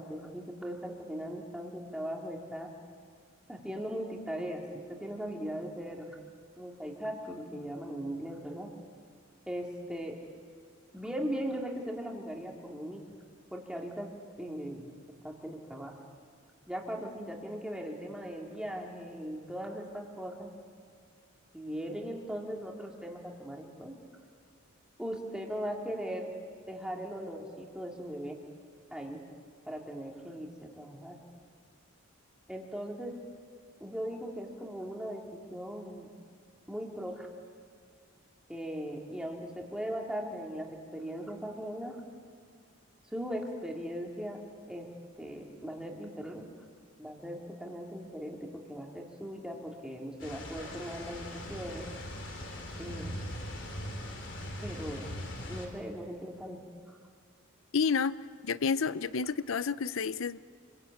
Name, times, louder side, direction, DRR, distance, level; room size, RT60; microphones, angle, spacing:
voice 1, 0.0-2.7 3.5-6.2 6.6-8.7 9.5-10.2 10.9-13.0 13.5-14.1 14.4-14.9 15.2-16.0 16.7-20.5 21.5-24.0 25.0-26.3 26.7-28.4 28.9-29.2 29.6-31.2 32.5-33.2 33.8-36.1 36.7-37.3 38.5-42.0 43.1-44.4 44.7-44.9 45.2-46.4 47.0-51.8 52.8-53.1 54.6-55.1 55.5-56.6, equal, 5° right, -1 dB, 2.8 m, -39 dB
sound 1, 50.2-55.7, left 1 dB, 55° left, 3.8 m, -40 dB
voice 2, 57.7-58.2 58.4-60.4, left 5 dB, 70° left, 16 dB, 0.6 m, -30 dB
29.0 x 22.5 x 8.6 m, 2.1 s
head